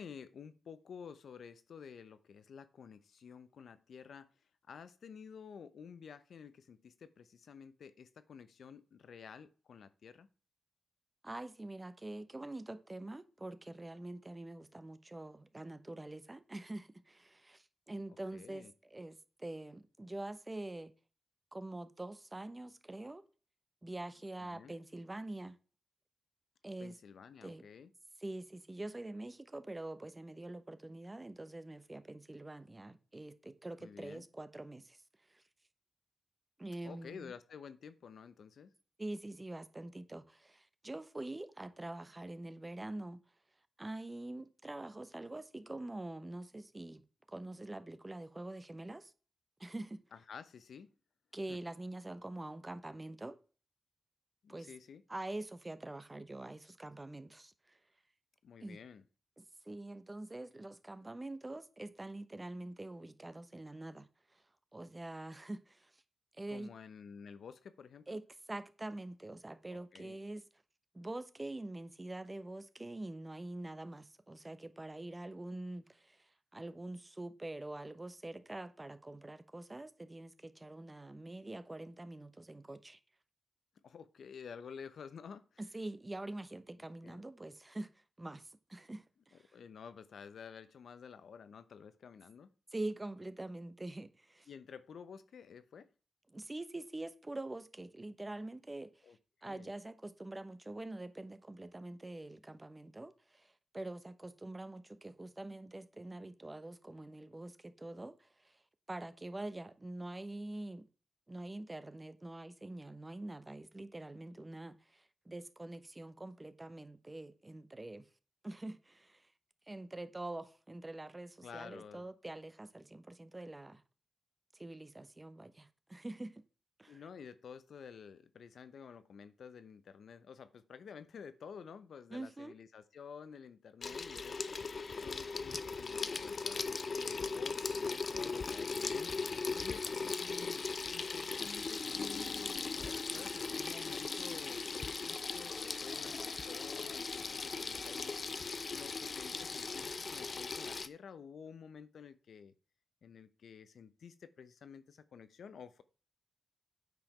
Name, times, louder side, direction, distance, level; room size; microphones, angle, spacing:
voice 1, 0.0-4.3 4.7-10.3 18.3-18.7 24.4-24.7 26.8-27.9 33.8-34.2 36.8-38.7 50.1-50.9 51.5-51.6 54.4-55.0 58.4-59.0 66.5-68.2 69.7-70.2 83.8-85.6 87.0-87.2 89.3-92.5 94.5-95.9 99.0-99.7 121.4-122.0 126.9-139.9 140.2-148.2 148.7-152.5 153.0-155.8, left 6 dB, 85° left, 0.8 m, -51 dB
voice 2, 11.2-20.9 21.5-23.2 23.8-25.6 26.6-27.0 27.4-27.6 28.2-35.0 35.3-35.4 36.6-37.3 39.0-43.2 43.8-49.1 49.6-50.0 51.3-53.4 54.5-54.7 55.1-57.8 58.6-58.8 59.4-64.4 64.7-66.0 66.3-66.7 68.1-68.2 68.5-70.4 70.9-83.0 85.6-87.9 88.2-89.5 92.7-94.5 96.3-99.1 99.4-108.6 108.9-110.9 111.3-118.1 118.4-119.3 119.7-123.8 124.5-126.4 126.8-127.0 132.1-132.5 139.5-140.0, right 2 dB, 20° right, 1.0 m, -45 dB
Water tap faucet / Sink (filling or washing), 133.8-150.9, left 4 dB, 50° left, 0.7 m, -38 dB
9.3 x 5.1 x 5.8 m
cardioid pair, 85°, 0 cm